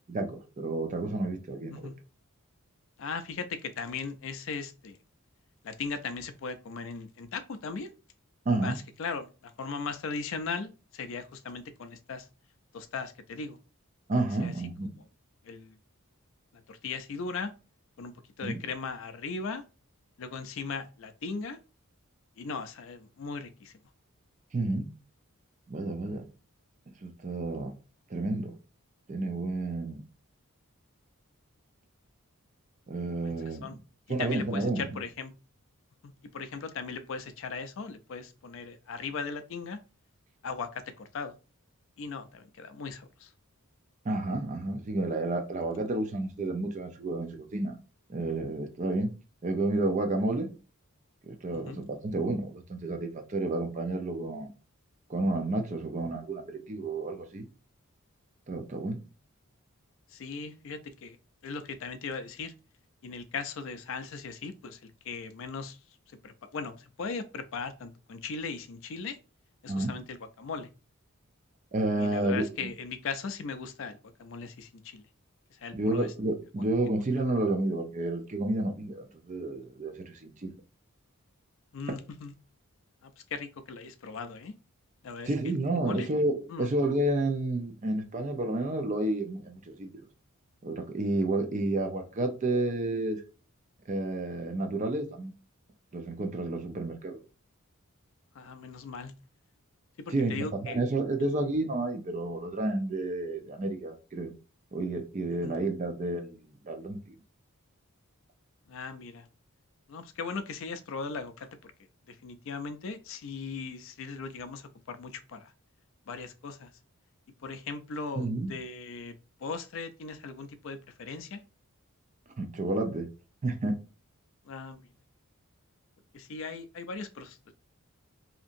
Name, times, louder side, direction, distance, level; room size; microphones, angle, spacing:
voice 1, 0.1-1.9 8.5-8.8 14.1-14.9 18.4-18.6 24.5-24.9 25.7-26.3 27.0-27.7 28.1-28.6 29.1-30.0 32.9-33.7 34.1-34.9 44.0-47.8 48.1-49.1 49.4-50.6 51.2-54.5 55.1-57.5 58.5-59.0 69.7-70.0 71.7-72.7 75.7-80.5 85.3-90.1 90.6-93.2 93.9-95.3 95.9-97.2 100.1-104.3 104.7-107.1 118.2-118.5 122.4-123.1 123.4-123.8, right 2 dB, 35° right, 0.4 m, -30 dB
voice 2, 3.0-5.0 5.6-7.9 8.6-12.3 12.7-13.6 14.4-14.5 15.0-15.1 15.4-15.8 16.7-17.5 18.0-19.6 20.2-21.6 22.4-23.7 33.2-33.8 34.2-35.3 36.0-39.8 40.4-41.4 42.0-43.3 51.5-51.8 60.1-61.2 61.4-62.5 63.0-65.8 66.2-69.2 69.6-70.7 72.0-75.1 75.5-76.1 81.7-82.3 83.0-84.5 85.0-85.5 85.8-86.1 86.5-86.7 98.3-99.1 100.0-100.8 105.4-105.6 108.7-109.3 109.9-111.7 112.1-115.5 116.1-116.7 117.4-119.1 119.4-121.4 124.4-124.8 126.1-127.5, left 4 dB, 60° left, 0.4 m, -38 dB
2.8 x 2.6 x 2.5 m
head